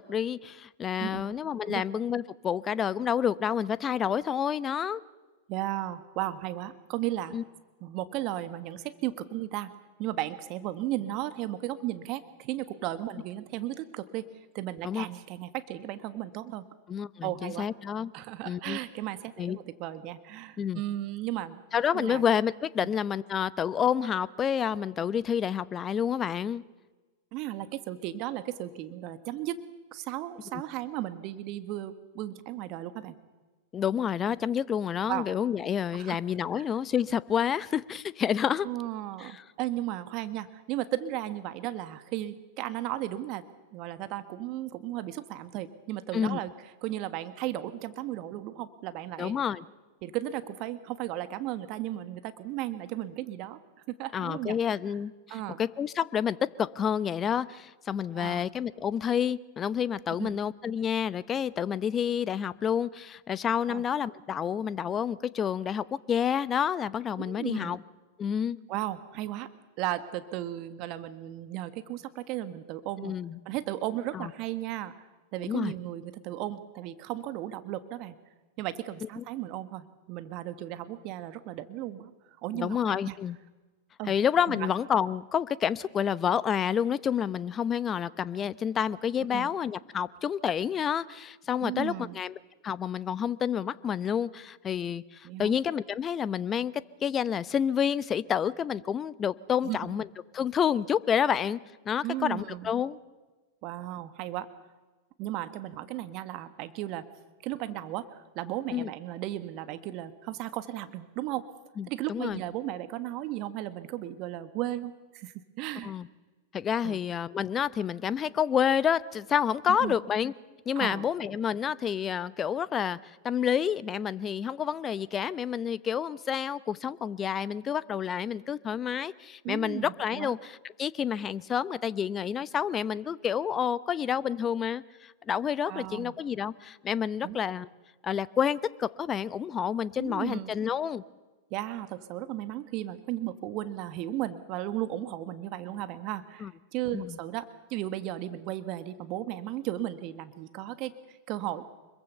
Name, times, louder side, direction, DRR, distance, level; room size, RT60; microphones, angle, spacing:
voice 1, 0.0-5.0 7.3-7.4 14.8-15.1 16.9-18.1 18.4-18.8 19.4-19.6 20.6-20.8 21.7-26.6 30.5-30.6 33.7-38.7 39.2-39.4 46.1-46.4 49.2-49.6 54.1-67.8 68.2-68.6 73.0-73.4 74.1-74.3 75.5-75.7 82.5-83.4 84.1-92.4 92.6-96.7 97.0-100.1 100.3-101.6 101.8-103.0 108.7-108.9 111.8-112.4 115.8-116.1 116.5-120.3 120.7-137.7 138.0-141.0 146.4-146.5 146.9-147.2, left 8 dB, 25° left, 17 dB, 0.8 m, -29 dB
voice 2, 5.5-7.4 7.8-9.7 10.0-14.2 14.5-16.6 17.2-17.7 18.1-21.6 21.9-22.2 27.3-29.6 29.9-33.2 35.1-35.3 36.0-36.2 36.6-36.7 38.6-43.4 43.7-46.5 46.8-49.4 50.0-53.6 53.9-54.6 55.3-55.6 58.1-58.4 60.2-60.4 63.7-63.8 67.2-67.8 68.7-69.5 69.8-73.1 73.4-74.9 75.3-78.2 78.6-82.1 82.4-83.2 84.0-84.1 84.5-84.7 89.3-89.5 91.6-92.2 95.2-95.5 99.6-99.9 102.0-102.7 103.6-104.5 105.2-107.0 107.4-111.4 111.9-115.9 116.8-117.0 119.7-120.0 120.7-121.1 129.4-130.3 135.7-136.2 137.2-137.4 140.0-140.5 141.5-151.7, right 14 dB, 45° right, 12 dB, 1.5 m, -35 dB
25.5 x 22.0 x 6.9 m, 1.2 s
hypercardioid pair, 95°, 0 cm